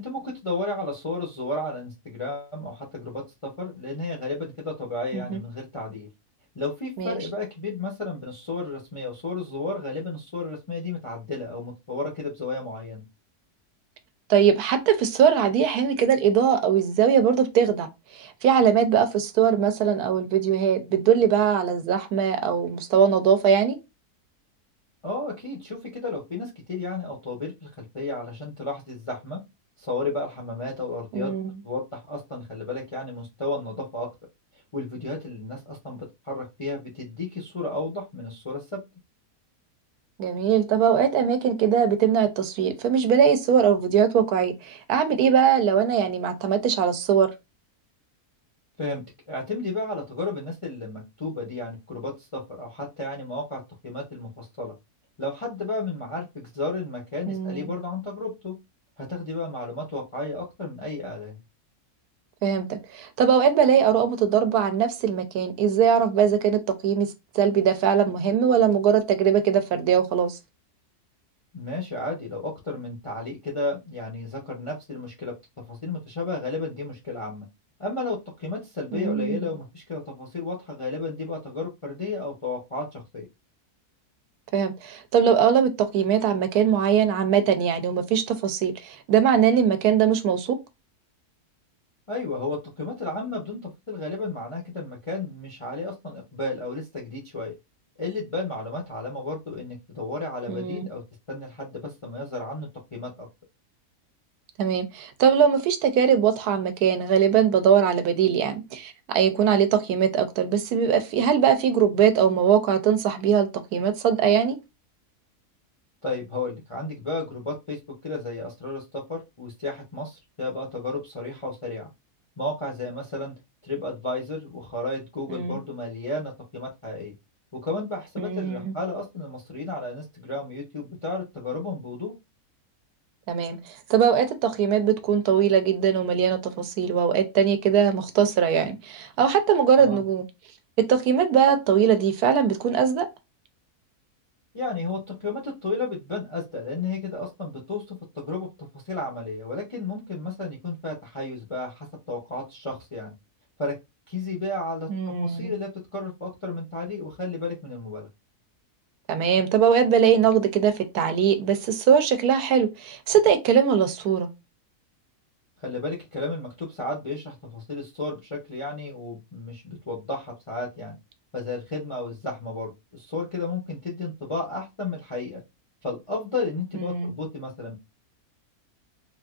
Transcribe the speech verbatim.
أنتِ ممكن تدوّري على صور الزوار على إنستجرام أو حتى جروبات السفر، لإن هي غالبًا كده طبيعية يعني اهم. من غير تعديل. لو في فرق ماشي. بقى كبير مثلًا بين الصور الرسمية وصور الزوار، غالبًا الصور الرسمية دي متعدلة أو متصورة كده بزوايا معينة. طيب حتى في الصور العادية أحيانًا كده الإضاءة أو الزاوية برضه بتخدع، في علامات بقى في الصور مثلًا أو الفيديوهات بتدل بقى على الزحمة أو مستوى النضافة يعني؟ آه أكيد، شوفي كده لو في ناس كتير يعني أو طوابير في الخلفية علشان تلاحظي الزحمة، صوري بقى الحمامات أو الأرضيات إمم. بتوضح أصلًا خلّي بالِك يعني مستوى النضافة أكتر، والفيديوهات اللي الناس أصلًا بتتحرك فيها بتدّيكِ صورة أوضح من الصورة الثابتة. جميل. طب أوقات أماكن كده بتمنع التصوير، فمش بالاقي صور أو فيديوهات واقعية، أعمل إيه بقى لو أنا يعني ما اعتمدتش على الصور؟ فهمتِك، اعتمدي بقى على تجارب الناس المكتوبة دي يعني في جروبات السفر أو حتى يعني مواقع التقييمات المفصلة، لو حد بقى من معارفِك زار المكان اسأليه إمم. برضه عن تجربته، هتاخدي بقى معلومات واقعية أكتر من أي إعلان. فهمتك. طب أوقات بالاقي آراء متضاربة عن نفس المكان، إزاي أعرف بقى إذا كان التقييم السلبي ده فعلًا مهم والّا مجرد تجربة كده فردية وخلاص؟ ماشي عادي، لو أكتر من تعليق كده يعني ذكر نفس المشكلة بتفاصيل متشابهة غالبًا دي مشكلة عامة، أما لو التقييمات السلبية قليلة إمم. وما فيش كده تفاصيل واضحة غالبًا دي بقى تجارب فردية أو توقعات شخصية. فهمت. طب لو أغلب التقييمات عن مكان معين عامةً يعني وما فيش تفاصيل، ده معناه إن المكان ده مش موثوق؟ أيوه، هو التقييمات العامة بدون تفاصيل غالبًا معناها كده المكان مش عليه أصلًا إقبال أو لسه جديد شوية، قلة بقى المعلومات علامة برضه إنِك تدوري على بديل إمم. أو تستني لحد بس ما يظهر عنه تقييمات أكتر. تمام. طب لو ما فيش تجارب واضحة عن مكان، غالبًا بادوّر على بديل يعني، هيكون عليه تقييمات أكتر، بس بيبقى في هل بقى في جروبات أو مواقع تنصح بيها لتقييمات صادقة يعني؟ طيب هاقول لِك، عندِك بقى جروبات فيسبوك كده زي أسرار السفر وسياحة مصر فيها بقى تجارب صريحة وسريعة، مواقع زي مثلًا تريب أدفايزر وخرائط جوجل إمم. برضه مليانة تقييمات حقيقية، وكمان بقى حسابات إمم. الرحالة أصلًا المصريين على انستجرام ويوتيوب بتعرض تجاربهم بوضوح. تمام. طب أوقات التقييمات بتكون طويلة جدًا ومليانة تفاصيل، وأوقات تانية كده مختصرة يعني، أو حتى مجرد آه. نجوم. التقييمات بقى الطويلة دي فعلًا بتكون أصدق؟ يعني هو التقييمات الطويلة بتبان أصدق لأن هي كده أصلا بتوصف التجربة بتفاصيل عملية، ولكن ممكن مثلا يكون فيها تحيز بقى حسب توقعات الشخص يعني، فركزي بقى على التفاصيل إمم. اللي هي بتتكرر في أكتر من تعليق وخلي بالك من المبالغة. تمام. طب أوقات بالاقي نقد كده في التعليق بس الصور شكلها حلو، أصدق الكلام والّا الصورة؟ خلي بالك الكلام المكتوب ساعات بيشرح تفاصيل الصور بشكل يعني ومش بتوضحها بساعات يعني، فزي الخدمة أو الزحمة برضه الصور كده ممكن تدي انطباع أحسن من الحقيقة، فالأفضل إن أنت بقى إمم. تربطي مثلا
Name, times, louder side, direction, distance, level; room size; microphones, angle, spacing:
voice 1, 0.0-6.1 6.5-13.0 25.0-29.4 29.8-31.3 31.6-34.1 34.7-38.8 48.8-54.7 55.2-58.6 59.0-61.4 71.5-77.5 77.8-83.3 92.1-97.5 98.0-101.0 101.3-103.3 116.0-121.9 122.4-123.3 123.6-127.1 127.5-132.1 139.8-140.0 144.5-153.1 153.6-153.8 154.1-158.1 165.6-170.9 171.3-175.4 175.8-177.8, left 3 dB, 45° left, 0.4 m, -32 dB
voice 2, 14.3-23.8 31.1-31.5 40.2-47.3 57.3-57.7 62.4-70.4 78.9-79.4 84.5-90.6 100.5-100.9 104.6-114.6 125.3-125.6 128.2-128.7 133.3-140.2 140.9-143.1 154.9-155.5 159.1-164.3 176.7-177.1, right 8 dB, 80° right, 1.1 m, -21 dB
3.9 x 2.5 x 2.4 m
omnidirectional pair, 1.7 m